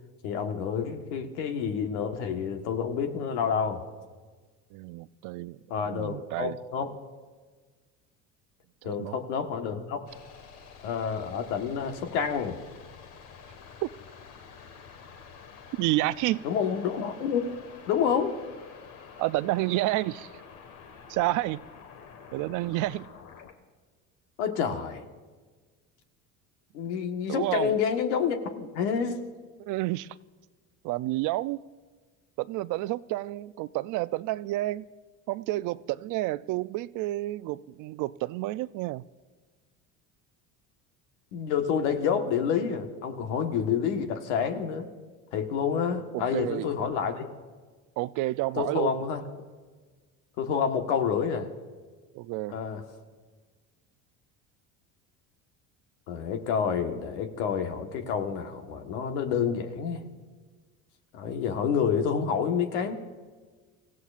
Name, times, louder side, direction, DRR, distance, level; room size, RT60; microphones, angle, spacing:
voice 1, 0.2-3.8 5.7-6.9 8.8-10.0 10.8-12.6 16.4-17.4 17.9-18.4 24.4-25.0 26.7-29.2 41.3-44.9 45.3-47.3 48.6-49.2 50.4-51.5 52.5-52.8 56.1-60.0 61.1-62.9, left 7 dB, 90° left, 6 dB, 1.4 m, -28 dB
voice 2, 4.7-6.6 8.8-9.2 13.8-13.9 15.8-16.4 19.2-20.3 21.1-21.6 22.3-23.1 27.3-27.8 29.6-30.2 30.8-31.6 32.4-34.9 35.3-39.0 46.1-46.7 48.0-49.0 52.1-52.6, right 17 dB, 60° right, 17 dB, 0.5 m, -30 dB
sound 1, 10.1-23.5, left 6 dB, 65° left, 1.7 m, -49 dB
27.0 x 15.5 x 2.5 m, 1.4 s
supercardioid pair, 100°, 34 cm